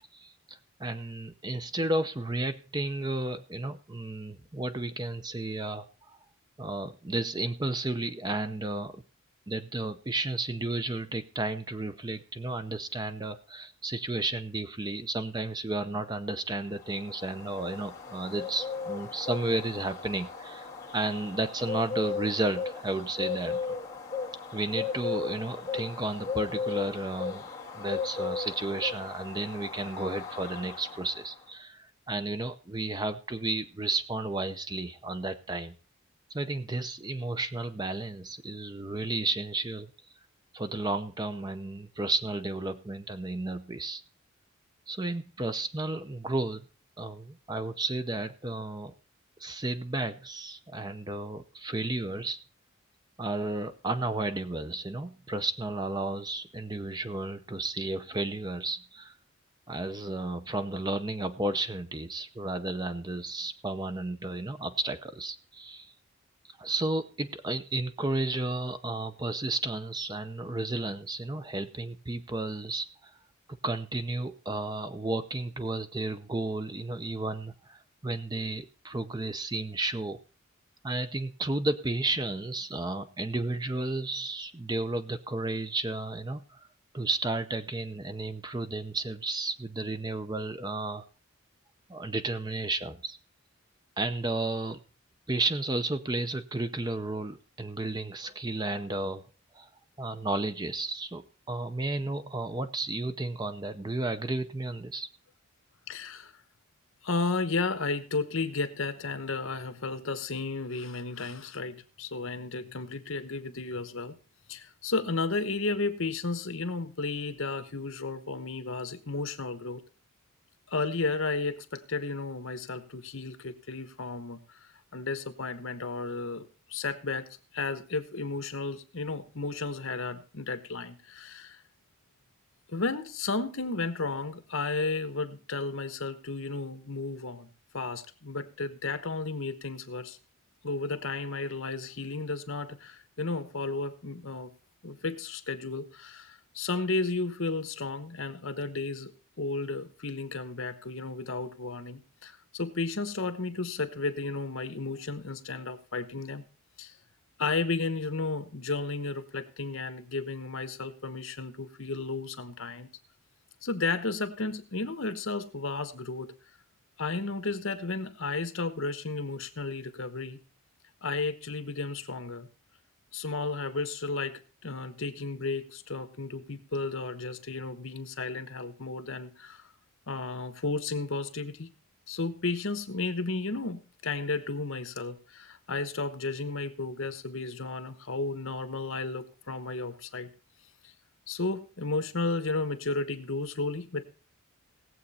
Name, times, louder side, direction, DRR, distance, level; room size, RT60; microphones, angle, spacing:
voice 1, 0.1-6.2 6.6-9.0 9.5-23.8 24.5-27.5 27.7-35.8 36.3-39.9 40.5-44.0 44.9-46.6 47.0-48.9 49.4-52.4 53.2-59.2 59.7-65.9 66.6-73.1 73.6-80.2 80.8-86.6 86.9-91.0 91.9-93.2 94.0-94.8 95.3-99.2 99.5-99.7 100.0-105.1, right 2 dB, 20° right, 10 dB, 0.6 m, -33 dB
sound 1, 16.7-31.3, left 5 dB, 15° left, 1.9 m, -36 dB
voice 2, 105.9-106.3 107.0-114.1 114.5-119.8 120.7-124.4 124.9-131.6 132.7-137.5 137.7-140.2 140.6-144.5 144.8-156.5 156.8-156.9 157.4-162.9 163.6-166.3 167.0-170.4 171.0-172.5 173.1-179.7 180.1-181.7 182.1-190.3 191.3-194.0, left 3 dB, 65° left, 10 dB, 1.1 m, -33 dB
18.5 x 7.7 x 4.2 m, 0.38 s
head